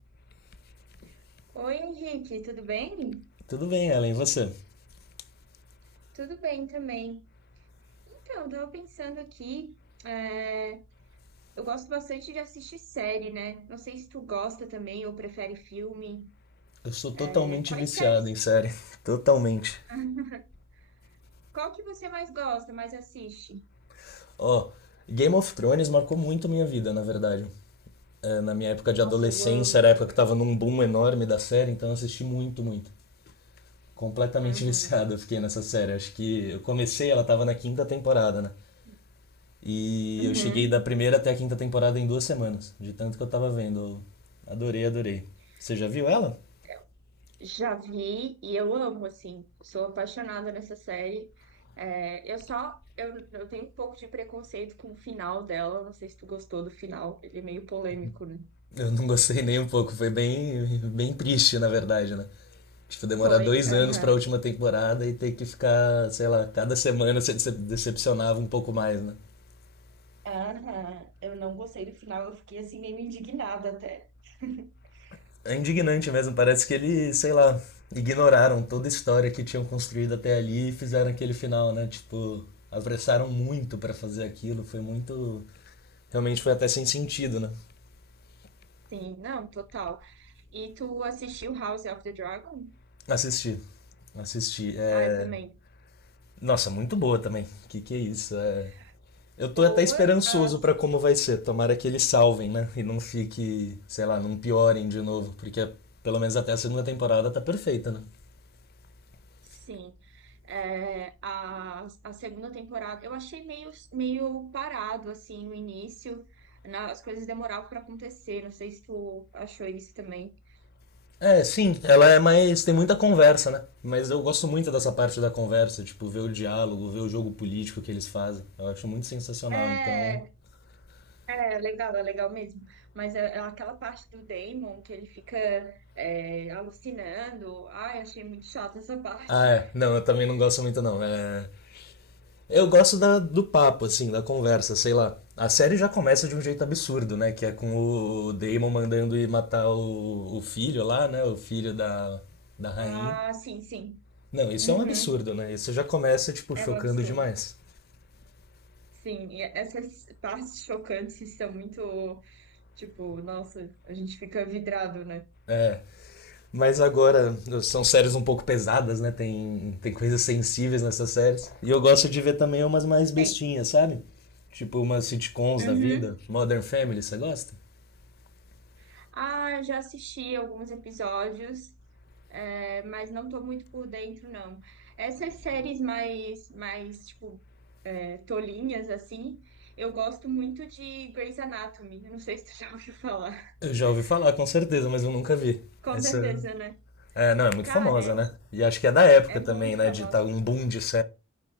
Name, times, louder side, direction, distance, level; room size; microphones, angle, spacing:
voice 1, 1.5-3.2 6.1-7.2 8.1-9.7 10.0-10.8 11.6-16.3 17.1-18.2 19.9-20.4 21.5-23.6 29.0-30.1 34.4-34.9 38.9-39.0 40.2-40.7 45.6-45.7 46.7-46.8 47.4-58.5 63.2-64.2 70.2-75.2 88.9-92.7 94.9-95.5 98.6-98.9 99.6-100.6 109.5-120.3 129.5-130.3 131.3-139.5 152.8-154.0 154.6-155.2 156.6-157.3 159.0-165.2 173.2-173.3 175.6-176.1 178.8-181.7 182.3-187.4 187.8-193.5 193.8-194.2 195.8-196.7 197.6-198.2 199.3-200.2, right 6 dB, 55° right, 0.4 m, -34 dB
voice 2, 3.5-4.6 16.8-19.8 24.0-24.7 25.1-27.5 28.2-32.9 34.0-38.5 39.6-44.0 44.5-45.2 45.6-46.4 58.7-62.3 62.9-69.2 75.4-77.7 77.9-85.5 86.1-87.6 93.1-93.7 94.1-95.3 96.4-98.7 99.4-105.8 106.0-108.1 121.2-130.2 139.3-141.9 142.5-152.2 152.6-153.2 154.3-157.5 165.5-165.8 166.1-174.0 174.5-177.4 193.6-195.6 195.9-196.4 197.2-201.0, left 4 dB, 45° left, 0.5 m, -24 dB
9.4 x 3.8 x 4.2 m
head